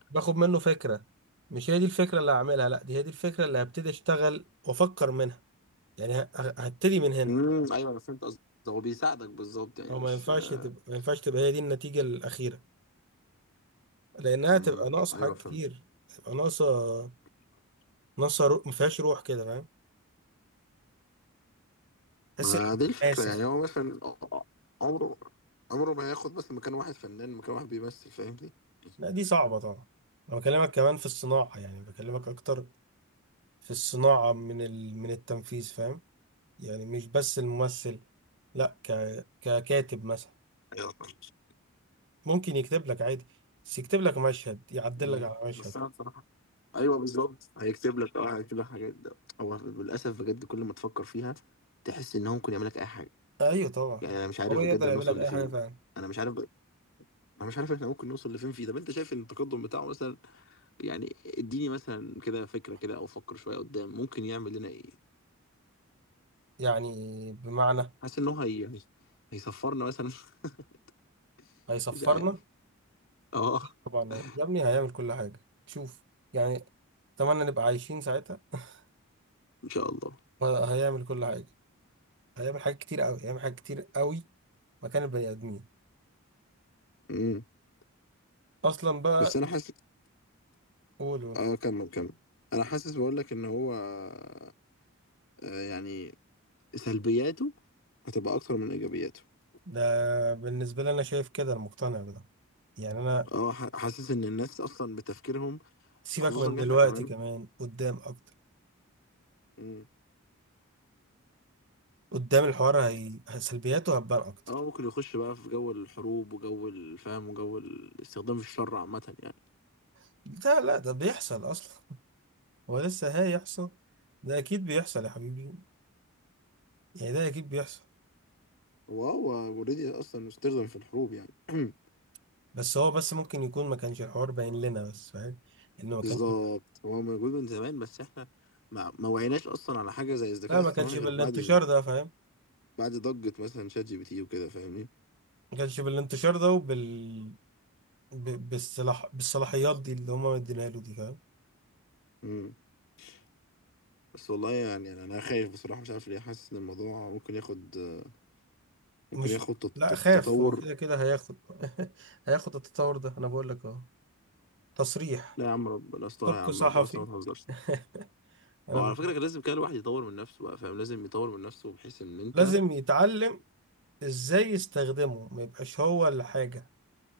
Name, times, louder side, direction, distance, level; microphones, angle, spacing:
voice 1, 0.1-1.0 1.5-5.4 6.0-7.3 9.9-12.6 14.1-15.8 16.3-17.1 18.2-19.7 22.4-22.6 23.0-23.2 29.0-29.8 30.3-32.7 33.7-36.0 36.6-38.0 38.5-40.2 42.3-43.2 43.7-45.7 53.4-54.0 54.5-55.7 66.6-67.9 71.7-72.4 73.9-75.4 75.8-75.9 76.3-76.6 77.2-78.7 80.4-81.5 82.4-84.2 84.8-85.6 88.6-89.3 91.0-91.4 99.7-102.2 102.8-103.3 106.1-108.2 112.1-114.3 120.3-121.7 122.7-123.7 124.2-125.6 126.9-127.8 132.5-135.4 135.8-136.2 140.5-142.1 145.5-147.3 148.1-151.2 159.2-159.4 159.8-161.2 161.5-163.8 164.8-165.4 166.3-167.0 167.5-168.1 168.7-168.9 172.3-173.4 174.0-176.6, right 3 dB, 55° right, 1.7 m, -28 dB
voice 2, 7.3-8.4 8.7-10.7 14.5-14.8 15.1-15.6 22.4-24.4 24.8-25.2 25.7-28.5 40.7-41.1 45.0-45.3 45.6-46.1 46.7-51.4 51.8-53.1 54.0-55.5 56.0-56.5 57.4-60.4 60.8-64.8 68.2-68.8 69.3-70.6 71.9-72.2 73.3-73.7 74.1-74.4 79.6-80.2 87.1-87.4 89.2-89.6 91.3-92.2 92.5-94.5 95.4-96.1 96.7-97.5 98.0-99.1 103.3-105.6 106.2-107.1 109.6-109.9 114.5-119.3 128.9-131.7 136.0-138.3 138.7-141.6 142.8-144.9 152.2-152.5 153.0-153.2 154.1-158.1 159.1-159.7 160.1-160.6 165.4-167.4 168.7-172.5, left 2 dB, 65° left, 4.0 m, -33 dB
head